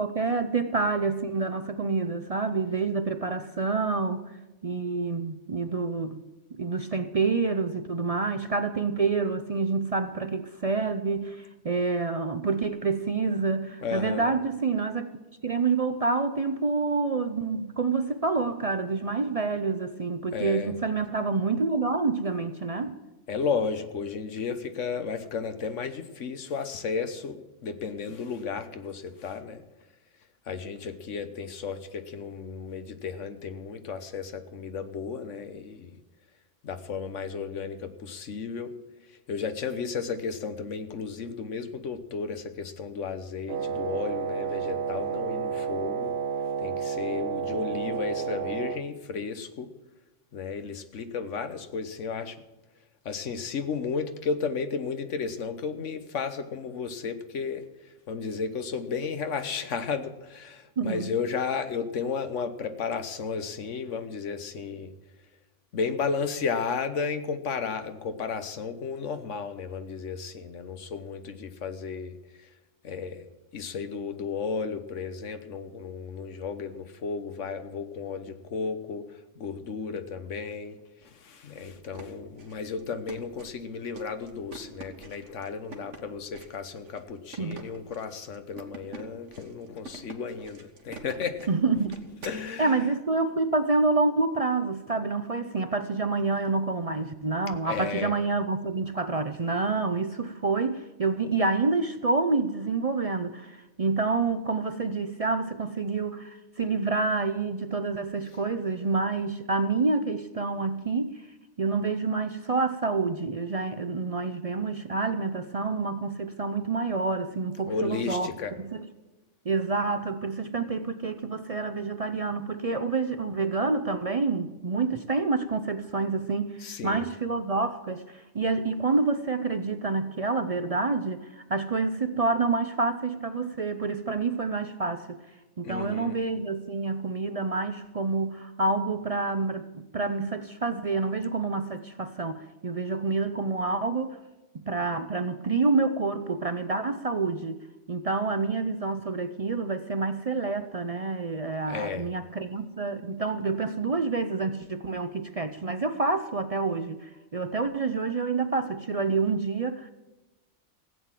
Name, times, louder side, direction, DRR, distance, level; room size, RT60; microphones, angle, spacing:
voice 1, 0.0-4.3 4.6-6.2 6.5-15.1 15.4-23.0 60.8-61.1 87.4-87.7 91.5-92.0 92.6-111.2 111.6-118.3 118.6-118.8 119.5-135.2 135.6-144.2 144.6-147.6 147.9-159.9, right 4 dB, 40° right, 8 dB, 0.6 m, -28 dB
voice 2, 13.8-14.3 20.3-20.7 23.3-29.6 30.5-36.0 36.6-38.7 39.3-46.1 46.6-49.7 50.3-52.4 53.0-57.6 58.1-64.9 65.7-72.5 72.8-73.3 73.5-79.1 79.4-91.5 92.2-92.8 97.6-98.1 117.7-118.5 126.6-127.1 135.6-136.2 151.7-152.1, left 5 dB, 85° left, 10 dB, 1.4 m, -33 dB
Wind instrument woodwind instrument, 43.5-48.8, right 7 dB, 60° right, 1.1 m, -31 dB
sound 1, 81.7-92.5, right 3 dB, 80° right, 1.8 m, -46 dB
15.5 x 8.5 x 7.5 m, 1.1 s
omnidirectional pair, 1.2 m